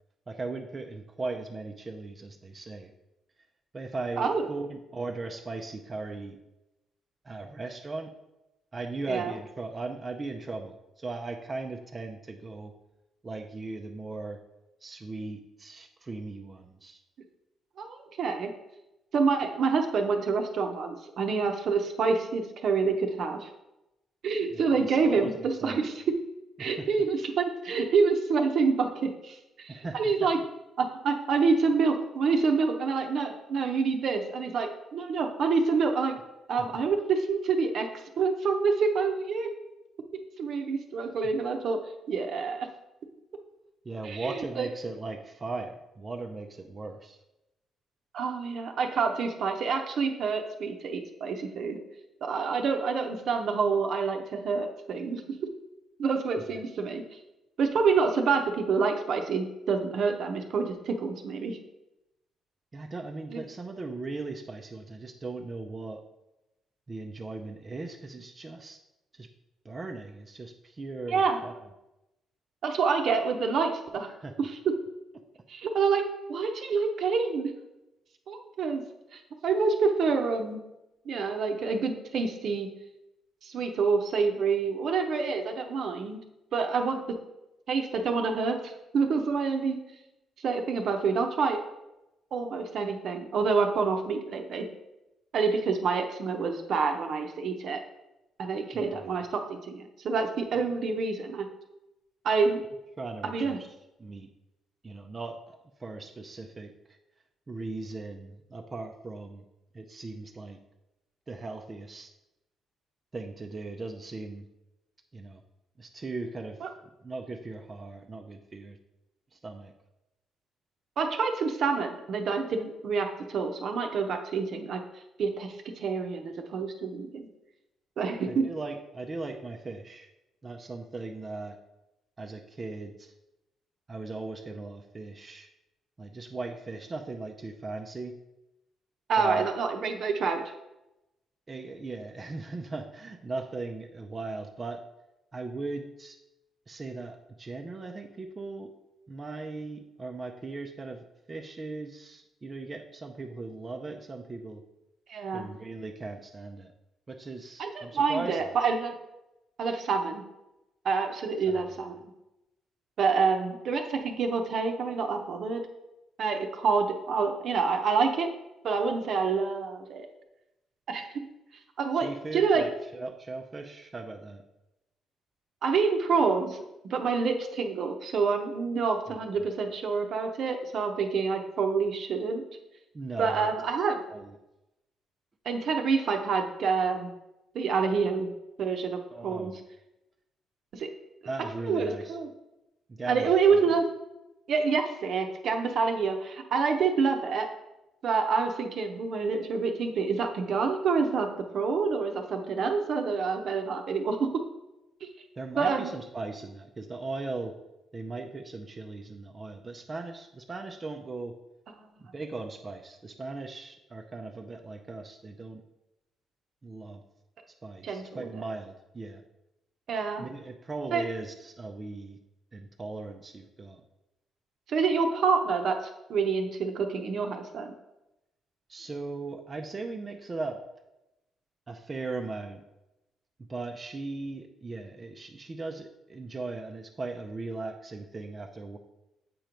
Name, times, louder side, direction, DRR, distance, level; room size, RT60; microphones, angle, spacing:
voice 1, 0.3-2.9 3.7-6.4 7.2-8.1 8.7-12.7 13.2-14.4 14.8-17.0 24.5-25.8 26.6-26.9 29.7-30.5 43.8-47.2 56.5-56.6 62.7-66.0 66.9-68.8 69.1-69.3 69.6-71.6 74.2-74.3 98.8-99.2 103.0-103.6 104.0-104.3 104.8-106.7 107.5-109.4 109.7-110.6 111.3-112.1 113.1-114.5 115.1-115.4 115.8-116.6 117.0-118.8 119.3-119.7 128.2-130.1 130.4-131.6 132.2-133.1 133.9-135.5 136.0-138.1 139.2-139.5 141.5-144.8 145.3-146.2 146.7-148.7 149.1-154.6 155.3-156.7 157.1-158.6 161.5-161.7 172.0-174.4 179.1-179.3 182.9-183.5 184.1-184.3 189.1-189.6 191.3-192.2 192.9-193.6 205.4-207.5 207.9-211.3 212.0-215.6 216.6-217.0 217.6-219.2 220.2-222.2 222.5-223.8 228.7-230.6 231.7-232.6 233.5-238.8, right 3 dB, 30° right, 3 dB, 0.5 m, -38 dB
voice 2, 17.8-18.5 19.1-23.5 24.2-25.9 26.6-30.4 30.8-36.2 36.5-37.9 38.2-39.5 40.4-41.8 42.1-42.7 44.0-44.7 48.1-51.8 52.2-55.2 56.0-57.0 57.6-61.6 63.3-63.4 71.1-71.4 72.6-74.1 74.4-74.5 75.5-76.0 76.3-77.5 78.3-78.8 79.1-80.6 81.1-82.7 83.4-86.2 86.5-87.0 87.7-89.8 90.4-91.6 92.3-94.7 95.3-97.8 98.4-101.5 102.2-102.6 103.2-103.6 116.6-116.7 121.0-124.8 125.2-127.3 128.0-128.4 139.1-140.4 155.1-155.5 157.6-158.9 159.6-160.2 160.8-162.0 163.0-165.6 166.2-168.3 168.6-170.1 170.9-171.3 171.8-172.7 175.6-176.6 176.9-182.4 183.2-184.0 185.5-187.1 187.5-188.3 188.6-189.5 190.7-190.9 191.7-192.3 193.1-193.8 194.5-197.5 198.0-201.3 201.5-204.2 205.0-205.1 205.6-205.9 211.8-211.9 217.8-218.3 219.9-220.3 220.9-221.0 224.7-225.8 226.1-227.7, right 5 dB, 65° right, 5 dB, 0.8 m, -27 dB
7.8 x 3.0 x 5.1 m, 0.93 s
cardioid pair, 90°, 0 cm